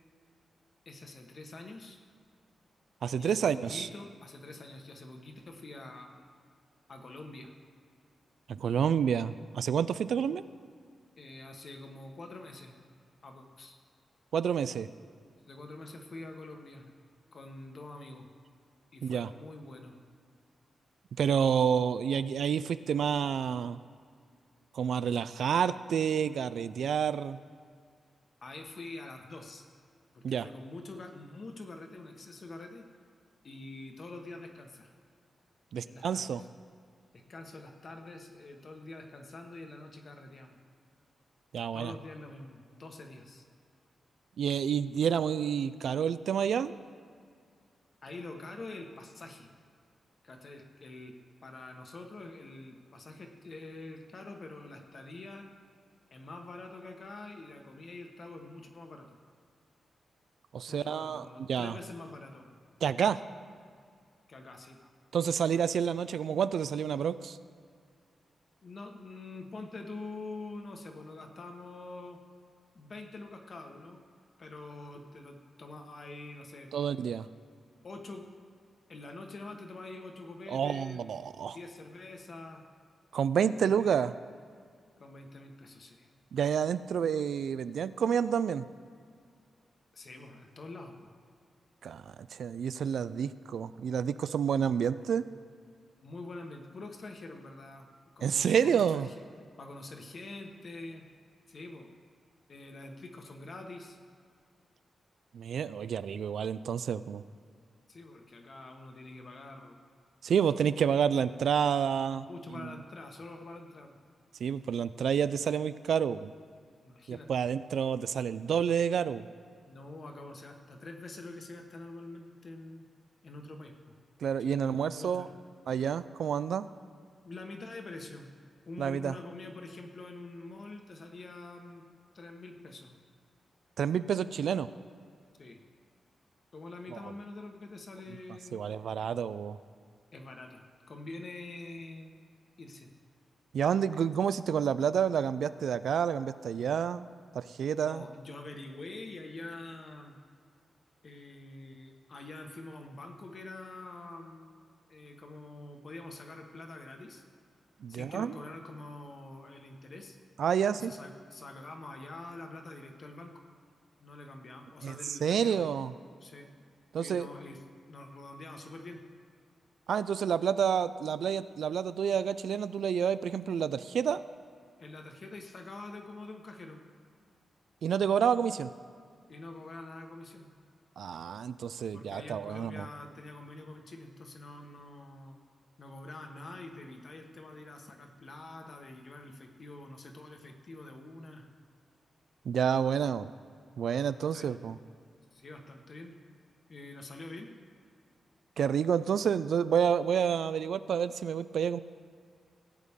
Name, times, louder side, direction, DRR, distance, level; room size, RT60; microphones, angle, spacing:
voice 1, 0.8-2.0 3.2-6.3 6.9-7.5 11.2-12.8 13.2-13.8 15.5-16.9 17.3-18.3 18.9-20.0 28.4-29.7 30.1-32.8 33.4-34.9 35.9-36.5 37.1-40.6 41.7-43.4 48.0-49.5 50.2-55.5 56.1-59.1 60.7-62.5 64.3-64.9 68.6-72.2 72.7-74.0 74.4-76.7 77.8-78.3 78.9-81.0 81.5-82.6 83.5-84.1 85.0-86.1 89.9-91.1 94.5-94.6 96.0-99.1 99.6-101.0 101.5-101.9 102.5-104.0 107.9-109.8 112.2-114.0 116.8-117.3 119.7-122.9 123.2-123.9 124.4-125.3 127.2-128.3 128.7-131.8 132.1-133.0 135.4-135.6 136.5-138.7 140.1-142.2 142.6-142.9 147.8-150.2 151.0-157.2 157.9-160.2 160.7-163.4 164.0-165.6 166.2-166.5 167.0-167.6 167.9-169.0 174.8-176.8 179.3-180.5 181.9-185.4 185.8-191.5 194.2-194.6 195.3-196.2 196.7-197.6, left 2 dB, 45° left, 3 dB, 1.2 m, -46 dB
voice 2, 3.0-3.9 8.5-10.4 14.3-14.9 19.0-19.3 21.2-23.8 24.7-27.4 30.2-30.5 35.7-36.4 41.5-41.9 44.4-46.7 60.5-61.8 62.8-63.2 65.1-67.4 76.7-77.3 80.5-81.6 83.1-84.1 86.3-88.6 91.8-95.3 98.2-99.1 105.3-107.2 110.2-112.3 112.5-112.7 114.4-116.3 117.1-119.3 124.2-125.3 125.7-126.7 128.8-129.1 133.8-134.7 136.9-137.0 138.5-139.6 143.5-147.1 147.3-148.0 157.8-158.4 160.4-160.9 164.8-165.9 166.9-167.3 169.9-174.2 177.8-178.7 181.0-182.9 192.5-193.3 193.8-194.8 198.6-201.8, right 8 dB, 80° right, 14 dB, 0.3 m, -29 dB
17.5 x 8.4 x 3.6 m, 2.2 s
wide cardioid pair, 135°, 0 cm